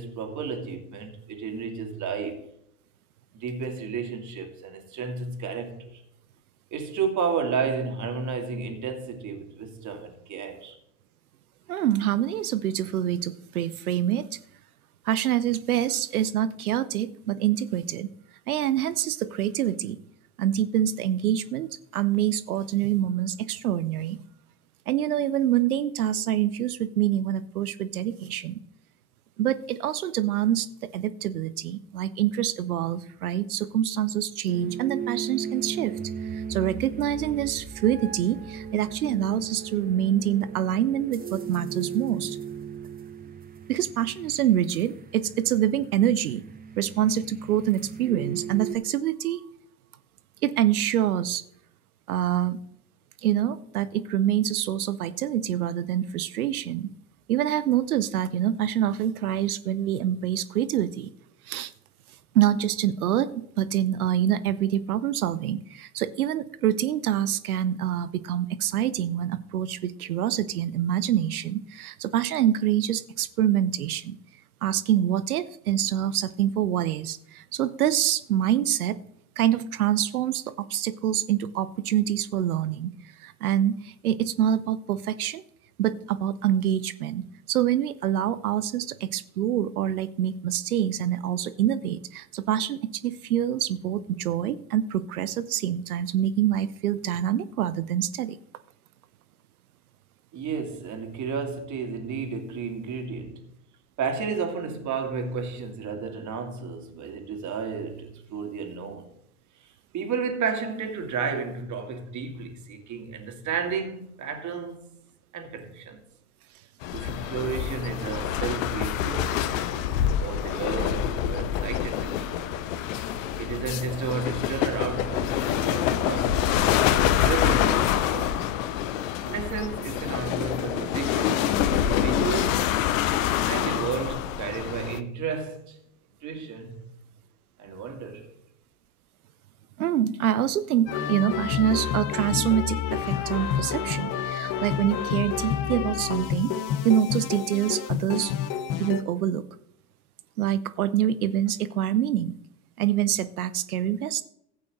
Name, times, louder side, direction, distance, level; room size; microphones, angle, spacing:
voice 1, 0.0-2.5 3.4-6.0 6.7-10.8 100.3-103.5 104.0-109.1 109.6-109.7 109.9-114.9 115.3-116.0 116.9-122.1 123.4-126.5 127.2-127.8 128.1-128.4 129.2-132.8 133.4-135.8 136.2-136.8 137.6-138.3, right 5 dB, 40° right, 2.2 m, -32 dB
voice 2, 11.7-14.3 15.1-18.1 18.5-20.0 20.4-21.7 21.9-24.2 24.9-28.6 29.4-30.7 30.9-35.9 36.3-42.4 43.7-46.4 46.8-49.4 50.4-51.4 52.1-52.6 53.2-56.9 57.3-61.1 61.5-61.7 62.3-74.2 74.6-79.0 79.4-82.9 83.2-85.4 85.8-98.4 139.8-146.5 146.8-148.3 148.8-149.5 150.4-152.4 152.8-154.2, right 11 dB, 70° right, 0.8 m, -26 dB
sound 1, 34.5-48.8, right 7 dB, 20° right, 0.9 m, -37 dB
sound 2, 116.8-135.0, left 10 dB, 60° left, 0.9 m, -26 dB
sound 3, 140.9-149.0, left 9 dB, 45° left, 1.2 m, -29 dB
16.0 x 8.5 x 3.2 m
figure-of-eight pair, 65°, 46 cm